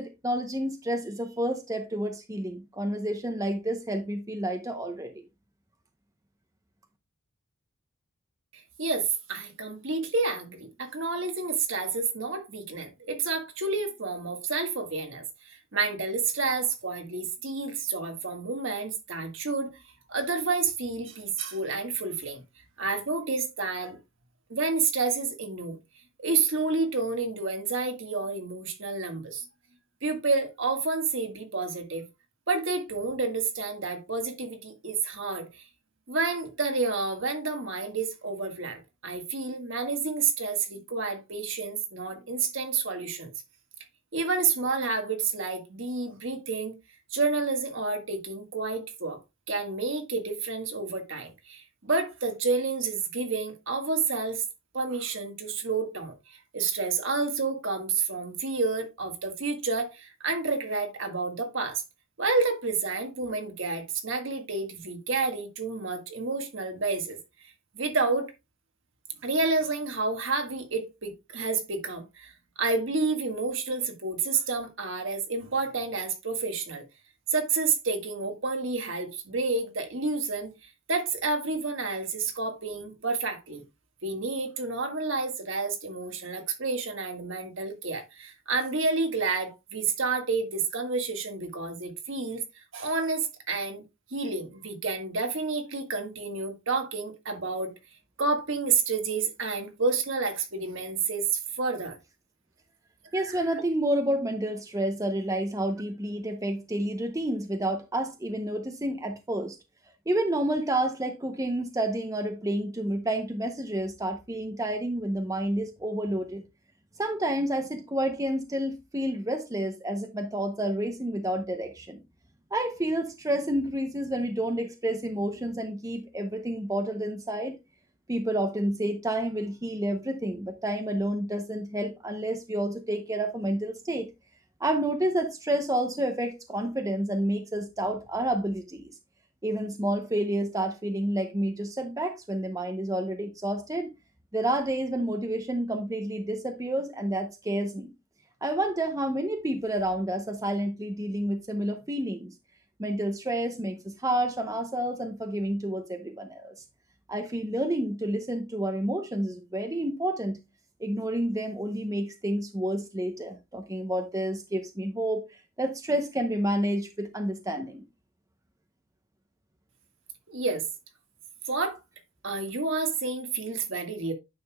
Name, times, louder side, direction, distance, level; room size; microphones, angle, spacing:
voice 1, 0.0-5.1 103.1-109.6 110.1-116.4 117.0-122.0 122.5-127.6 128.1-134.1 134.6-138.9 139.4-143.9 144.3-147.9 148.4-152.3 152.8-156.5 157.1-160.4 160.8-165.3 165.6-167.8, right 1 dB, 15° right, 0.6 m, -29 dB
voice 2, 8.5-19.7 20.1-22.4 22.8-24.0 24.5-25.8 26.2-29.4 30.0-32.0 32.5-35.6 36.1-43.3 44.1-46.7 47.1-49.2 49.5-54.4 54.7-61.8 62.2-67.2 67.7-68.3 69.2-72.3 72.6-76.8 77.3-80.5 80.9-83.6 84.0-92.4 92.7-93.8 94.1-97.7 98.2-102.0 103.1-103.2 170.3-170.7 171.5-171.8 172.2-174.1, right 4 dB, 65° right, 1.6 m, -29 dB
9.5 x 6.6 x 2.2 m
head